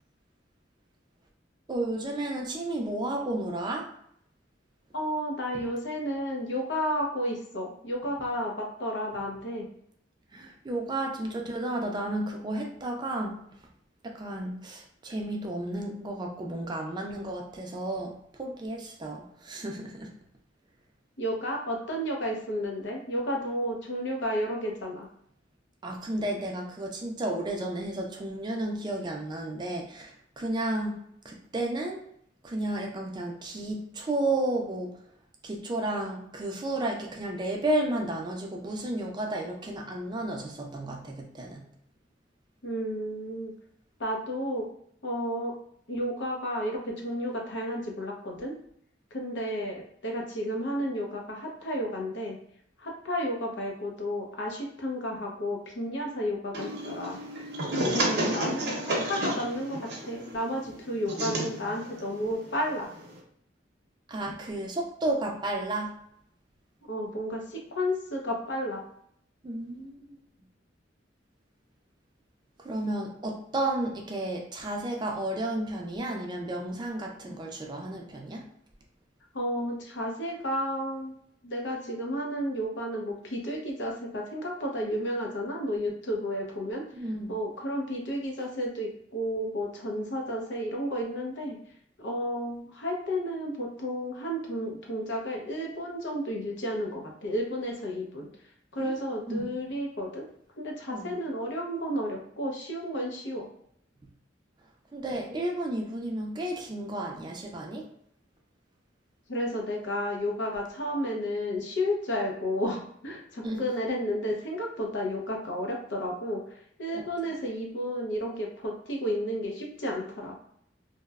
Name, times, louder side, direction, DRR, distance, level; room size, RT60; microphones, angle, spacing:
voice 1, 1.7-3.9 10.3-13.4 14.0-20.1 25.8-31.0 31.2-32.0 32.4-35.0 35.4-41.6 64.1-66.0 69.4-70.2 72.6-78.5 86.9-87.3 98.8-99.0 99.3-99.5 100.9-101.1 104.9-107.9 113.4-113.6 116.9-117.1, right 1 dB, 25° right, 1 dB, 0.4 m, -32 dB
voice 2, 4.9-9.7 21.2-25.1 42.6-43.5 44.0-44.7 45.0-45.5 45.9-48.5 49.1-52.4 52.8-57.2 57.8-62.9 66.9-68.8 79.3-81.1 81.4-86.8 87.3-91.6 92.0-98.3 98.7-100.3 100.6-103.5 109.3-120.4, equal, 70° left, 0 dB, 0.7 m, -32 dB
sound 1, 56.5-63.2, right 1 dB, 60° right, 0.6 m, -32 dB
3.0 x 2.0 x 2.3 m, 0.68 s
head